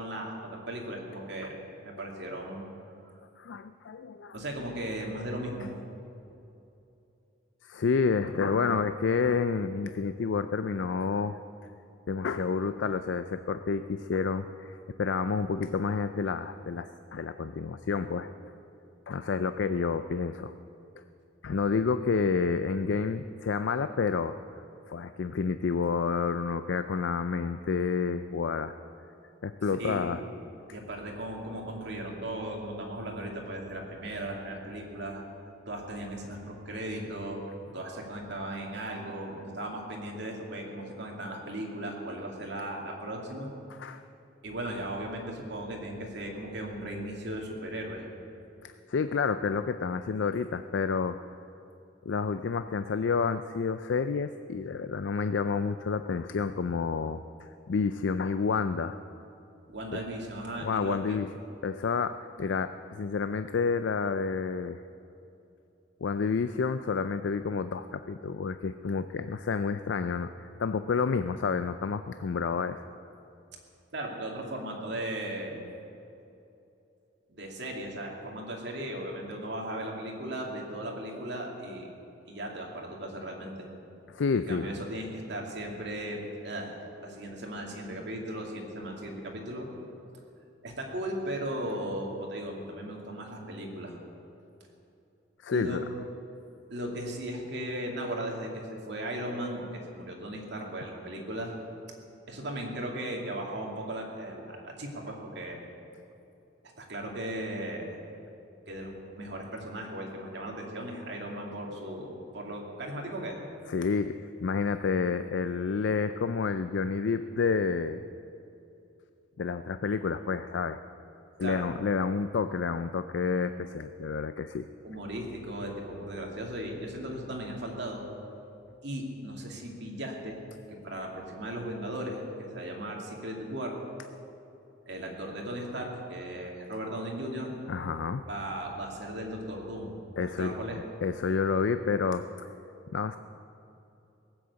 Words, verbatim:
las películas porque me parecieron, no sé, como que más de lo mismo. Sí, este, bueno, es que Infinity War terminó demasiado brutal, o sea, ese corte que hicieron, esperábamos un poquito más de la, de la, de la continuación, pues. No sé, es lo que yo pienso. No digo que Endgame sea mala, pero pues, es que Infinity War no queda con la mente jugar explotada. Sí, y aparte como, como construyeron todo, como estamos hablando ahorita, pues de la primera, las primeras películas, todas tenían escenas por crédito, todas se conectaban en algo, estaba más pendiente de eso, pues cómo se conectaban las películas, cuál iba a ser la, la próxima. Y bueno, ya obviamente supongo que tiene que ser como que un reinicio de superhéroes. Sí, claro, que es lo que están haciendo ahorita, pero las últimas que han salido han sido series y de verdad no me han llamado mucho la atención, como Vision y Wanda. WandaVision, ajá. Ah, WandaVision. Esa, mira, sinceramente la de WandaVision solamente vi como dos capítulos, porque es como que, no sé, muy extraño, ¿no? Tampoco es lo mismo, ¿sabes? No estamos acostumbrados a eso. Claro, porque otro formato de, de serie, ¿sabes? Formato de serie, obviamente uno va a ver la película, ves toda la película y, y ya te vas para tu casa realmente. Sí, en sí. Cambio, eso tienes que estar siempre, uh, la siguiente semana, el siguiente capítulo, siguiente semana, el siguiente capítulo. Está cool, pero, como te digo, también me gustan más las películas. Sí, lo, claro. Lo que sí es que, no, bueno, desde que se fue Iron Man, que se murió Tony Stark, pues en las películas, eso también creo que, que ha bajado un poco la, la, la chispa, pues, porque está claro que, que de los mejores personajes, o el que me llama la atención, es Iron Man por, su, por lo carismático que es. Sí, imagínate, él es como el Johnny Depp de, de las otras películas, pues, ¿sabes? Claro. Le, le da un toque, le da un toque especial, de verdad que sí. Humorístico, de tipo gracioso, y yo siento que eso también ha faltado. Y no sé si pillaste que para la próxima de los Vengadores, que se va a llamar Secret War, el actor de Tony Stark, que es Robert Downey junior, Ajá. Va, va a ser del Doctor Doom. Eso, eso yo lo vi, pero no,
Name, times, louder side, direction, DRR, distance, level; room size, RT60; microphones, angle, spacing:
voice 1, 0.0-1.5 1.8-2.6 4.3-5.7 29.8-30.2 30.7-35.2 35.7-37.4 37.7-43.5 44.4-48.0 59.7-61.2 73.9-75.5 77.3-81.9 82.3-83.7 84.3-89.7 90.6-94.0 95.5-95.8 96.7-101.5 102.3-105.6 106.8-108.0 108.7-113.4 121.4-121.7 124.8-128.0 128.8-130.4 130.7-133.8 134.9-137.5 138.3-139.9 140.4-140.8, right 1 dB, 65° right, 0 dB, 2.5 m, -37 dB
voice 2, 3.4-4.4 7.6-11.4 12.1-18.3 19.1-20.5 21.4-24.4 24.9-28.7 29.4-30.2 43.7-44.0 48.6-51.2 52.1-57.2 57.7-59.0 59.9-60.0 60.6-61.3 61.6-64.8 66.0-72.8 84.1-84.7 95.4-95.8 113.7-118.0 119.4-120.8 121.4-124.7 137.7-138.2 140.2-140.5 141.0-142.5 142.9-143.2, left 5 dB, 70° left, 10 dB, 0.4 m, -29 dB
18.0 x 7.9 x 8.2 m, 2.8 s
head